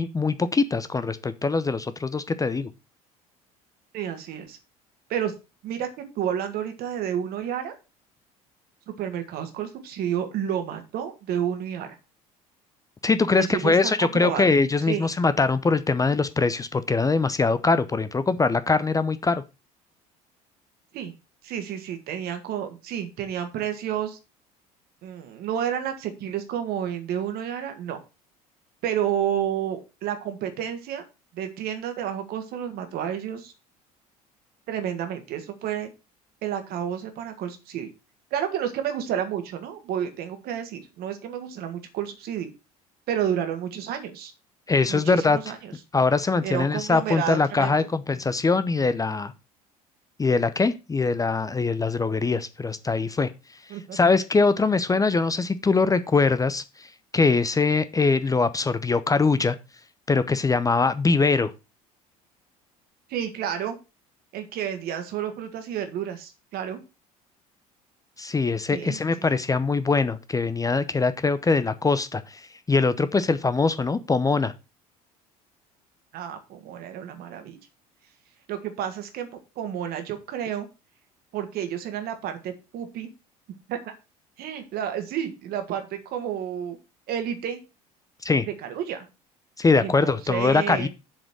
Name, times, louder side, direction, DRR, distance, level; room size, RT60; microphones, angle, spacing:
voice 1, 0.0-2.7 13.0-19.4 44.7-45.4 45.9-49.3 50.2-53.3 53.9-59.6 60.1-61.5 68.2-74.5 88.2-88.5 89.6-90.9, left 4 dB, 20° left, 13 dB, 0.7 m, -22 dB
voice 2, 3.9-4.6 5.1-5.3 5.6-5.9 6.2-7.7 8.9-12.0 13.3-14.5 14.8-15.1 20.9-21.1 21.4-24.2 25.0-28.0 28.8-31.0 31.3-33.5 34.7-35.9 36.4-37.9 38.3-42.5 43.1-44.3 44.9-45.7 46.4-47.7 53.7-54.0 63.1-63.8 64.3-66.8 68.7-69.3 76.1-77.6 78.5-79.3 79.6-80.7 81.3-83.1 83.5-83.9 84.4-86.8 87.1-87.6 88.6-89.1 89.8-90.9, right 9 dB, 55° right, 7 dB, 1.9 m, -30 dB
7.3 x 5.1 x 6.2 m, 0.28 s
figure-of-eight pair, 60°, 19 cm